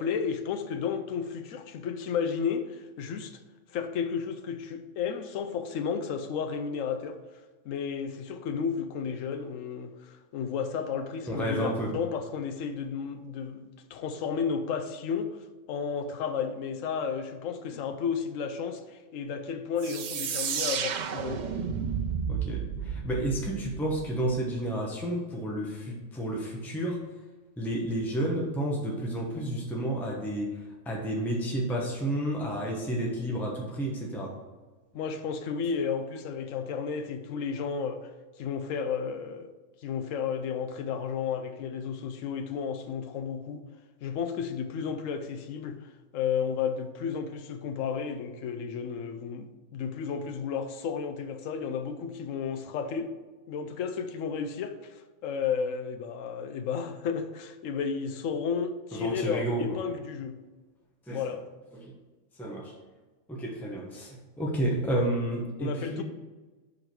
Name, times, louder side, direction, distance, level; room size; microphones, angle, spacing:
voice 1, 0.0-3.4 3.7-7.2 7.7-13.6 13.9-15.4 15.7-21.4 34.9-38.0 38.4-39.5 39.8-43.7 44.0-45.8 46.1-53.2 53.5-60.4 61.1-61.4 65.6-66.0, left 6 dB, 85° left, 1.0 m, -32 dB
voice 2, 11.3-11.9 22.3-27.0 27.6-30.6 30.8-34.3 58.9-59.8 61.1-61.3 61.7-61.9 62.4-62.7 63.3-66.0, right 1 dB, ahead, 1.0 m, -31 dB
sound 1, 19.8-24.4, right 7 dB, 60° right, 0.4 m, -32 dB
5.2 x 4.9 x 6.0 m
omnidirectional pair, 1.3 m